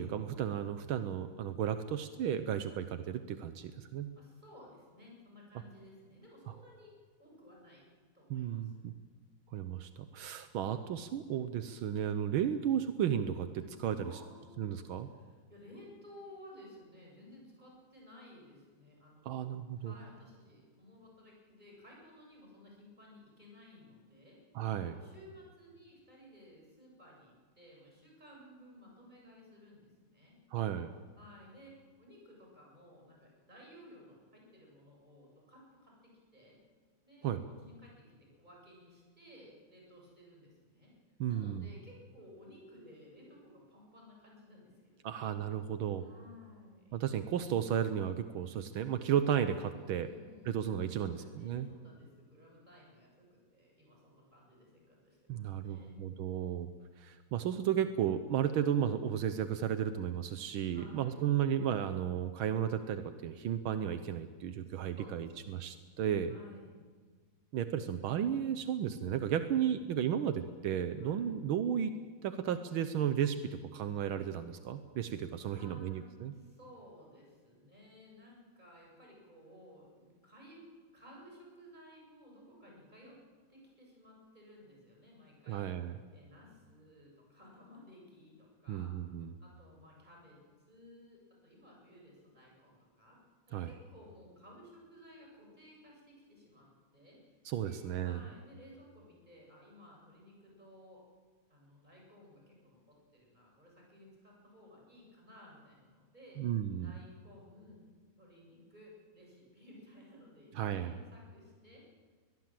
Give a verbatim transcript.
いうか、もう普段のあの普段のあの娯楽として外食は行かれてるっていう感じですかね？あ、そうですね。そんなあ、感じですね。でもそんあ、なに多くはないとうん、思います。わかりました。まあ、あとそうですね、あの冷凍食品とかって使われたりしするんですか？いや、冷凍はですね、全然使ってないですね。あああ、なるのほど。はい、私、共働きで、買い物にもそんな頻繁に行けないので、はい。週末にふたりでスーパーに行って、もういっしゅうかんぶんまとめ買いするんですね。はい。はい。で、お肉とかも、なんか大容量の入ってるものをドカッと買ってきて、で、はい。お家に帰ってきて小分けにして冷凍してるんですね。うん。なので、結構お肉で冷凍庫がパンパンな感じなんですよね。ああ、なるほど。ま、はい。確かにコストを抑えるには結構そうですね、ま、キロ単位で買って冷凍するのが一番ですもんね。そうなんですよ。グラム単位が安くて、今そんな感じで生活してますなるね。ほど。ま、そうすると結構、ま、ある程度、ま、お節約されてると思いますし、ま、はい。そんなに、ま、あの、買い物だったりとかっていう頻繁には行けないっていう状況、はい、理そうで解しますね。して、はい。で、やっぱりそのバリエーションですね。なんか逆に、なんか今までって、どはい。んどういった形でそのレシピとか考えられてたんですか？レシピというかその日のメニューですああ、ね。そうですね。なんかやっぱりこう、買い買う食材もどこか似通ってきてしまってるんですよね、毎回。はい。え、茄子とか玉ねぎとうん、うんうか、ん。あと、ま、キャベツ、あと今冬ですと大根とか。なんかはい。結構もう買う食材が固定化してきてしまって、そうですでね。はい。で、冷蔵庫見て、あ、今鶏肉とあの、大根が結構残ってるな、これ先に使った方がいいかなみたいなので、うん。大根、鶏肉、レシピみたいなので、いろいろはい。試作して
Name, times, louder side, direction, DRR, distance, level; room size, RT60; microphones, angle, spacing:
voice 1, 0.0-4.1 8.3-8.9 9.5-14.1 14.6-15.1 19.3-19.9 24.6-25.0 30.5-30.9 37.2-37.4 41.2-41.7 45.0-46.0 46.9-50.1 50.5-51.7 55.3-56.7 57.0-66.3 67.5-71.9 72.2-76.3 85.5-86.0 88.7-89.3 93.5-93.7 97.5-98.2 106.4-106.9 110.6-111.0, right 9 dB, 85° right, 10 dB, 1.7 m, -34 dB
voice 2, 4.2-6.9 7.2-7.9 8.1-8.8 14.0-14.8 15.1-19.4 19.8-24.4 24.8-30.3 31.2-36.6 37.0-40.9 41.3-45.3 46.0-47.0 49.7-56.0 60.7-61.3 64.7-65.7 66.3-66.8 71.0-71.3 75.5-80.6 80.9-83.2 83.5-85.7 86.1-88.9 89.4-90.4 90.7-93.2 93.5-96.7 96.9-101.0 101.5-106.4 106.8-107.8 108.2-111.8, left 1 dB, 20° right, -2 dB, 8.0 m, -57 dB
22.0 x 21.5 x 7.7 m, 1.5 s
omnidirectional pair, 2.2 m